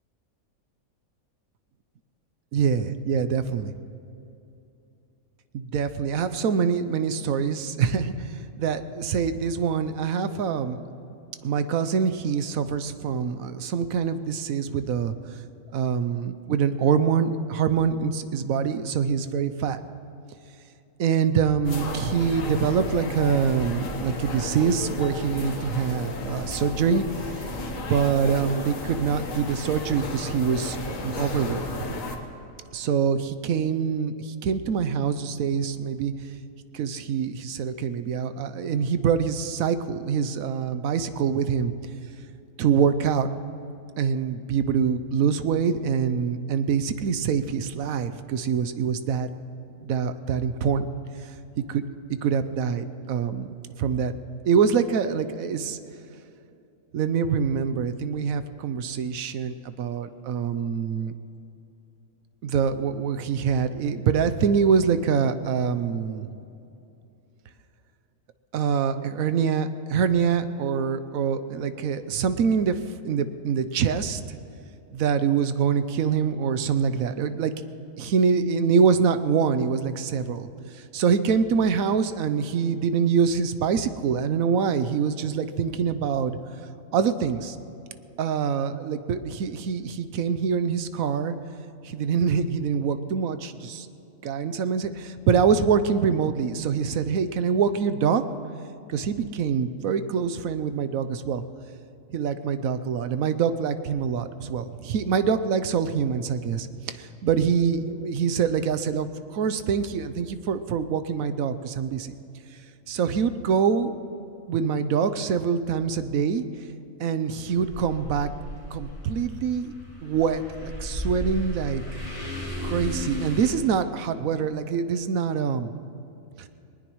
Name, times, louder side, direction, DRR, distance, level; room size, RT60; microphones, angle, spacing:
voice 1, 2.5-3.7 5.5-10.8 11.4-15.1 15.7-19.8 21.0-27.1 27.9-31.7 32.7-36.1 36.7-41.7 42.6-43.3 44.0-49.3 49.8-50.9 51.7-51.8 52.2-54.1 54.4-55.8 56.9-61.2 62.4-66.3 68.5-72.8 73.0-74.2 74.9-77.5 78.0-80.5 80.7-86.4 86.9-87.6 88.2-91.3 91.8-93.9 94.2-98.2 98.9-101.4 102.1-109.1 109.3-112.1 112.9-113.9 114.5-116.4 117.0-118.3 118.7-119.7 120.0-122.1 122.6-125.7, right 6 dB, 75° right, 11 dB, 1.1 m, -25 dB
sound 1, 21.6-32.2, left 2 dB, 65° left, 1.6 m, -33 dB
sound 2, 117.5-123.5, left 1 dB, 10° right, 3.8 m, -35 dB
20.5 x 19.5 x 3.1 m, 2.8 s
omnidirectional pair, 1.5 m